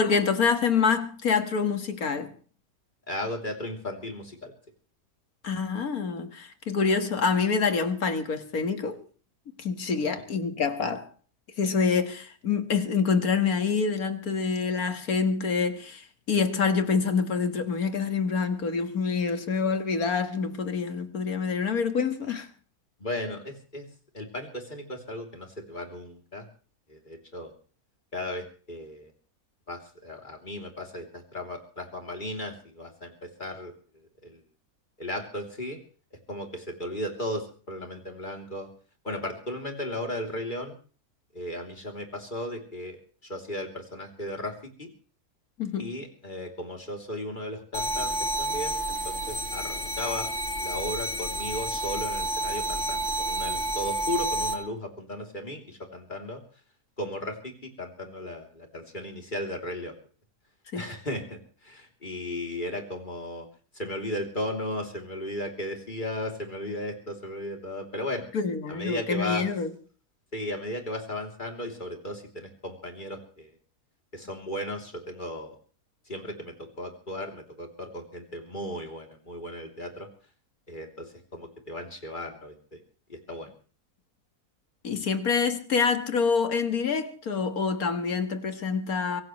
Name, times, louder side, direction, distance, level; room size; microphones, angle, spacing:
voice 1, 0.0-2.3 5.4-9.0 9.6-11.1 11.6-22.5 45.6-45.9 60.7-60.9 68.3-69.7 84.8-89.2, left 5 dB, 70° left, 2.2 m, -26 dB
voice 2, 3.1-4.5 23.0-23.9 24.1-26.5 26.9-27.5 28.1-29.1 29.7-33.7 34.2-34.4 35.0-35.8 36.3-38.7 39.0-40.7 41.3-43.0 43.2-44.9 45.8-50.3 50.6-56.4 57.0-59.9 60.7-63.4 63.7-68.2 68.7-69.5 70.3-73.5 74.1-75.5 76.1-80.1 80.7-82.8 83.1-83.5, left 1 dB, 30° left, 3.4 m, -35 dB
sound 1, 47.7-54.5, right 1 dB, 55° left, 3.9 m, -30 dB
24.5 x 17.0 x 3.2 m
omnidirectional pair, 1.6 m